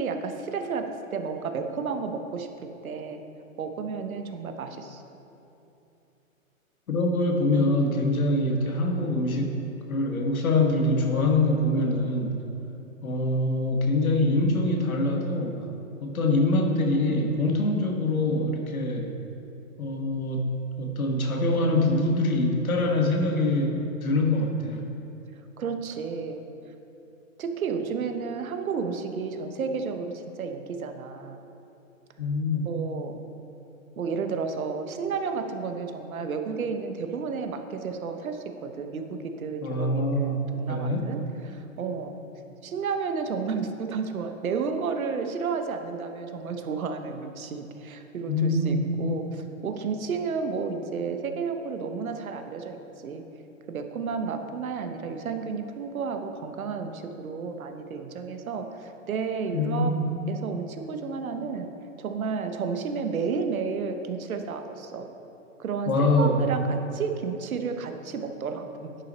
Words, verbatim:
약간 스트레스 받았을 때 뭔가 매콤한 거 먹고 싶을 때 먹으면은 정말 맛있어. 그런 걸 보면 굉장히 이렇게 한국 음식을 외국 사람들도 좋아하는 거 보면은 어 굉장히 인종이 달라도 어떤 입맛들이 공통적으로 이렇게 어 어떤 작용하는 부분들이 있다라는 생각이 드는 것 같아요. 그렇지. 특히 요즘에는 한국 음식이 전 세계적으로 진짜 인기잖아. 음. 뭐 뭐 예를 들어서 신라면 같은 거는 정말 외국에 있는 대부분의 마켓에서 살 수 있거든. 미국이든 유럽이든 아 네. 동남아든. 어 신라면은 정말 누구 다 좋아 매운 거를 싫어하지 않는다면 정말 좋아하는 음식으로 둘 수 음. 있고 뭐 김치는 뭐 이제 세계적으로 너무나 잘 알려져 있지. 그 매콤한 맛뿐만 아니라 유산균이 풍부하고 건강한 음식으로 많이들 인정해서 내 음. 유럽에서 온 친구 중 하나는 정말 점심에 매일매일 김치를 싸 왔었어. 그런 와우. 샐러드랑 같이 김치를 같이 먹더라고.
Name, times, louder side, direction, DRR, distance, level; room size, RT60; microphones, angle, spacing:
voice 1, 0.0-3.2 3.6-5.0 25.6-26.4 27.4-31.4 32.6-33.2 34.0-42.2 42.6-53.2 53.7-59.9 60.3-61.7 62.0-65.1 65.6-69.0, right 5 dB, 85° right, 6 dB, 1.0 m, -32 dB
voice 2, 6.9-9.6 9.9-12.4 13.0-15.6 16.0-19.1 19.8-20.5 20.8-23.7 24.0-24.8 32.2-32.7 39.6-41.1 48.3-48.9 59.5-60.1 65.9-66.4, left 2 dB, 85° left, 2 dB, 1.5 m, -24 dB
10.0 x 5.9 x 4.1 m, 2.9 s
hypercardioid pair, 140°, 41 cm